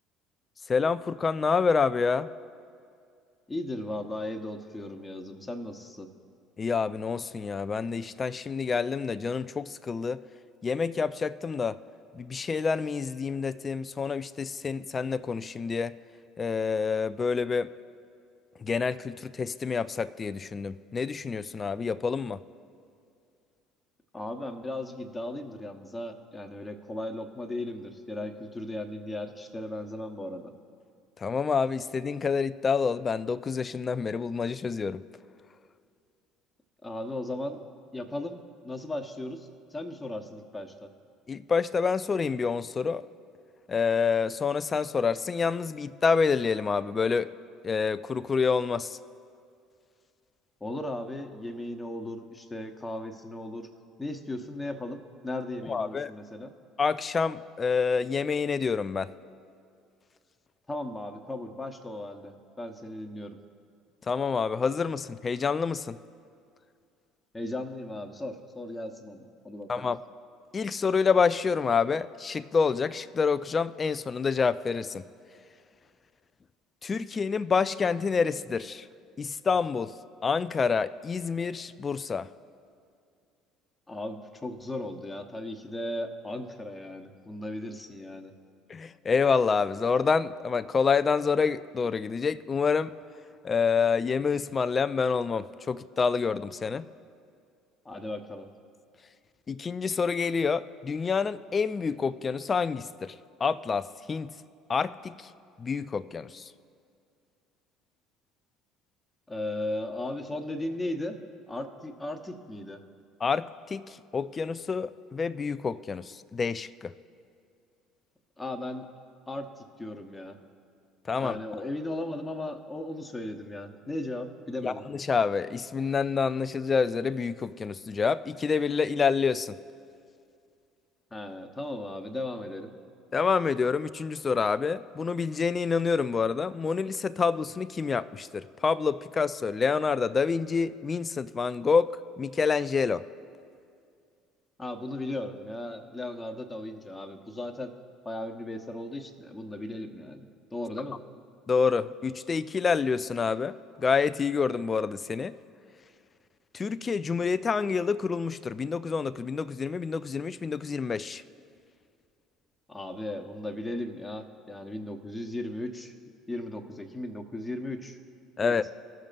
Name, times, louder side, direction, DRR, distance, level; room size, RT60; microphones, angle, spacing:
voice 1, 0.7-2.3 6.6-10.2 10.6-11.8 12.1-15.9 16.4-17.7 18.6-22.4 31.2-35.0 41.3-43.1 43.7-47.3 47.6-49.0 55.7-56.1 56.8-59.1 64.1-66.0 69.7-70.0 70.5-75.0 76.8-78.9 79.2-79.9 80.2-82.3 88.7-92.9 93.4-96.9 99.5-103.1 103.4-104.3 104.7-105.3 105.6-106.5 113.2-116.9 121.1-121.4 124.6-129.6 133.1-143.0 151.5-155.3 156.5-161.2 168.4-168.6, left 5 dB, 30° left, 15 dB, 0.3 m, -27 dB
voice 2, 3.5-6.1 24.1-30.5 36.8-37.6 37.9-40.9 50.6-53.7 54.0-56.6 60.7-63.4 67.3-69.9 83.9-88.3 97.8-98.5 109.3-111.2 111.5-112.8 118.4-118.9 119.3-120.4 121.2-124.8 131.1-132.7 144.6-147.7 148.0-151.0 162.7-165.9 166.3-168.0 168.4-168.6, left 1 dB, 15° left, 5 dB, 1.0 m, -36 dB
17.5 x 6.6 x 2.5 m, 2.3 s
hypercardioid pair, 60°, 0 cm